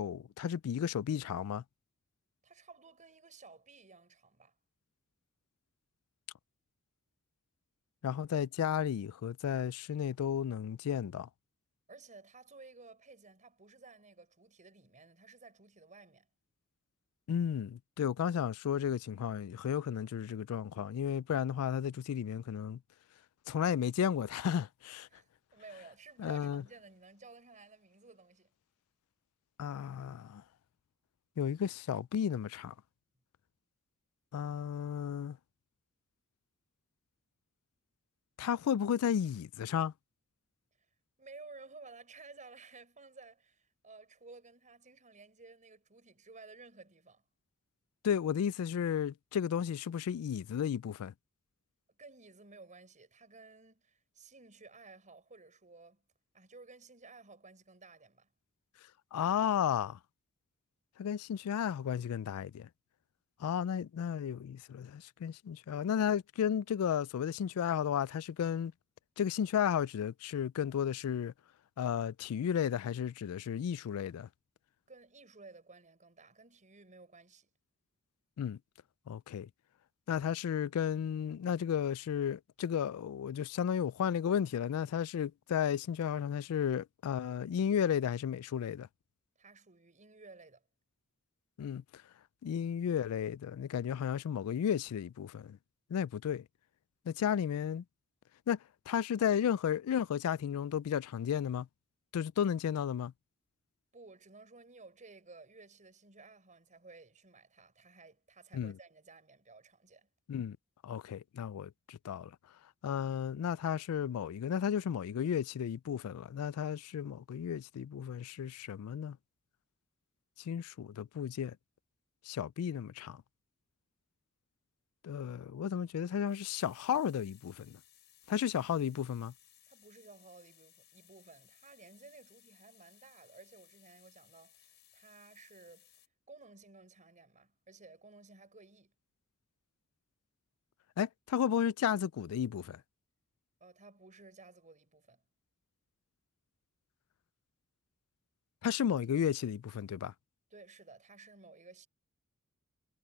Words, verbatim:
哦，它是比一个手臂长吗？它差不多跟一个小臂一样长吧。然后在家里和在室内都能见到。而且它作为一个配件，它不是在那个主体的里面的，它是在主体的外面。嗯，对，我刚想说这个情况很有可能就是这个状况，因为不然的话，它在主体里面可能从来也没见过它。没有没有，是比较常嗯见的，你能叫得上来的名字的东西。啊，有一个小臂那么长。嗯，它会不会在椅子上？没有人会把它拆下来放在呃除了跟它经常连接那个主体之外的任何地方。对，我的意思是，这个东西是不是椅子的一部分？跟椅子没有关系，它跟兴趣爱好或者说啊，就是跟兴趣爱好关系更大一点吧。啊，它跟兴趣爱好关系更大一点。啊，那那有意思了，它是跟兴趣爱好，那它跟这个所谓的兴趣爱好的话，它是跟这个兴趣爱好指的是更多的是呃体育类的，还是指的是艺术类的？跟艺术类的关联更大，跟体育没有关系。嗯，OK，那它是跟那这个是这个，我就相当于我换了一个问题了，那它是在兴趣爱好上，它是呃音乐类的还是美术类的？它属于音乐类的。嗯，音乐类的，你感觉好像是某个乐器的一部分，那也不对。那家里面，那它是在任何任何家庭中都比较常见的吗？就是都能见到的吗？不，只能说你有这个乐器的兴趣爱好，你才会去买它，它还它才会嗯在你的家里面比较常见。嗯，OK，那我知道了。嗯、那它是某一个，那它就是某一个乐器的一部分了。那它是某个乐器的一部分是什么呢？金属的部件，小臂那么长。呃，我怎么觉得它像是小号的一部分呢？它是小号的一部分吗？它不是消耗的一部分，一部分它连接那个主体还蛮大的，而且我之前有讲到，它是功能性更强一点吧，而且功能性还各异。哎，它会不会是架子鼓的一部分？呃，它不是架子鼓的一部分。它是某一个乐器的一部分，对吧？对，是的，它是某一个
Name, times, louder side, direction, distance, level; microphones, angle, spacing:
voice 1, 0.0-1.6 8.0-11.3 17.3-22.8 23.5-25.1 26.2-26.6 29.6-30.4 31.4-32.7 34.3-35.4 38.4-39.9 48.0-51.1 59.1-60.0 61.0-62.7 63.4-68.7 69.2-71.3 71.8-74.3 78.4-78.6 79.1-79.5 80.1-88.9 91.6-91.8 92.4-95.6 95.9-96.5 97.1-97.8 98.5-98.6 98.9-101.7 102.1-103.1 108.5-108.7 110.3-110.6 110.8-112.3 112.8-119.2 120.4-121.6 122.3-123.2 125.0-127.8 128.3-129.3 141.0-142.8 148.6-150.1, left 8 dB, 70° left, 0.3 m, -33 dB
voice 2, 2.4-4.6 8.3-8.4 11.9-16.3 25.1-28.5 41.2-47.2 51.9-56.0 56.3-58.3 74.9-77.5 89.4-90.6 103.9-110.1 129.7-135.9 136.3-138.9 143.6-145.2 150.5-151.9, right 3 dB, 35° right, 5.7 m, -55 dB
sound 1, 126.2-136.1, left 13 dB, 50° left, 5.7 m, -64 dB
head